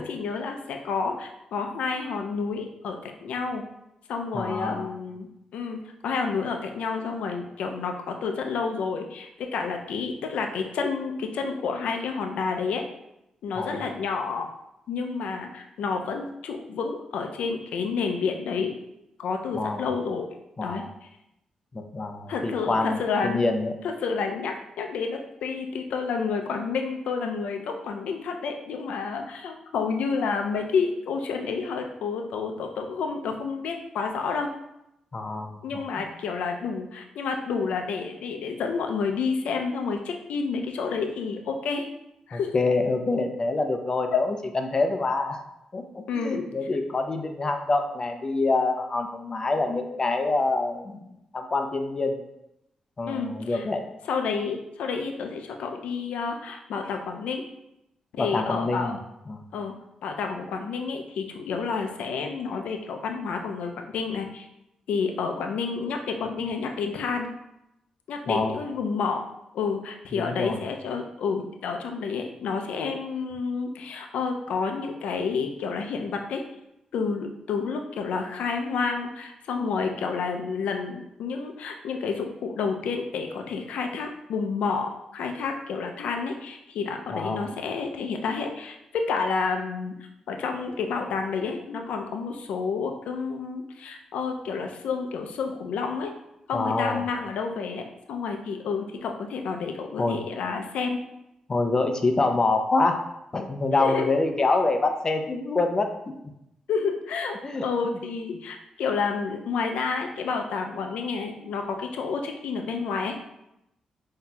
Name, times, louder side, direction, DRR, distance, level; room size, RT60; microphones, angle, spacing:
voice 1, 0.0-3.6 4.1-5.3 5.5-12.8 13.4-14.5 14.9-18.7 19.2-20.3 20.6-20.8 22.3-23.4 23.8-34.5 35.6-41.9 42.3-42.6 46.1-46.4 53.1-53.7 54.1-57.4 58.1-58.9 59.5-59.7 60.0-64.4 64.9-67.3 68.1-69.2 69.5-76.4 76.9-89.9 90.3-96.1 96.5-97.8 98.1-101.0 103.8-104.1 104.4-104.5 106.7-107.3 107.6-113.2, left 5 dB, 90° left, 4 dB, 0.4 m, -30 dB
voice 2, 4.3-4.9 13.6-13.8 19.6-19.9 20.6-20.9 21.7-23.7 35.1-35.8 42.3-45.4 45.7-51.1 51.3-52.2 53.0-53.9 58.2-59.0 59.3-59.4 68.3-68.6 70.1-70.6 87.1-87.4 96.5-97.0 100.0-100.2 101.5-103.0 103.3-105.9 107.4-108.0, left 3 dB, 30° left, 5 dB, 0.5 m, -26 dB
5.6 x 2.7 x 2.3 m, 0.86 s
cardioid pair, 90°, 2 cm